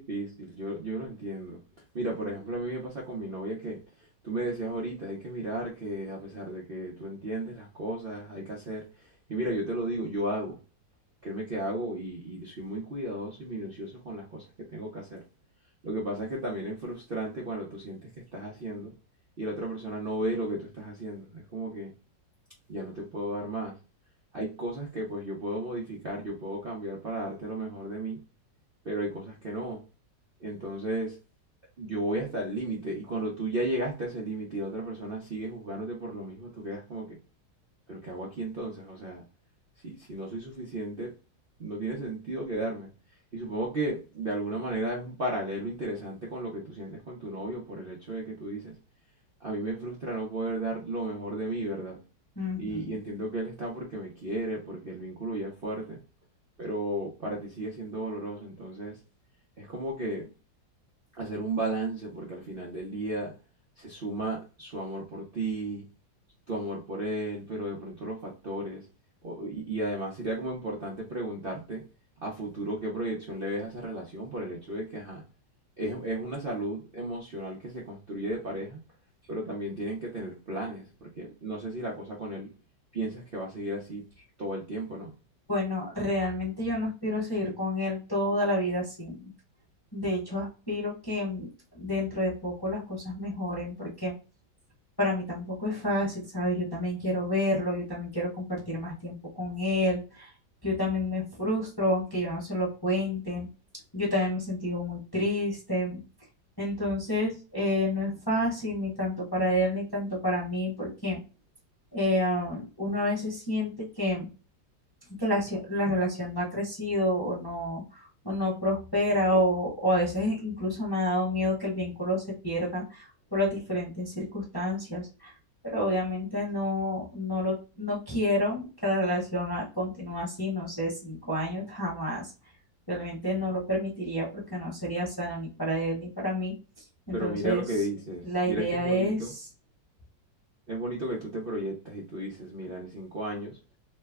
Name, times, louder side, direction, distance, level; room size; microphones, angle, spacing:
voice 1, 0.0-1.6 1.9-3.8 4.2-10.6 11.2-15.2 15.8-18.9 19.4-21.9 22.7-23.7 24.3-28.2 28.8-29.8 30.4-31.2 31.8-37.2 37.9-39.2 39.8-41.1 41.6-42.9 43.3-48.7 49.4-52.0 52.6-56.0 56.6-59.0 59.6-60.3 61.1-63.3 63.8-65.8 66.5-68.9 69.2-71.8 72.2-75.2 75.8-78.8 79.3-82.5 82.9-84.0 84.4-85.1 137.1-139.3 140.7-143.6, right 1 dB, 60° right, 0.6 m, -34 dB
voice 2, 52.4-53.0 85.5-89.3 89.9-91.5 91.7-94.1 95.0-100.3 100.6-103.5 103.9-106.0 106.6-111.2 111.9-114.3 115.2-125.3 125.6-132.3 132.9-136.5 137.1-137.6 138.2-139.4, left 1 dB, 15° left, 0.9 m, -29 dB
3.1 x 2.2 x 3.4 m
omnidirectional pair, 2.0 m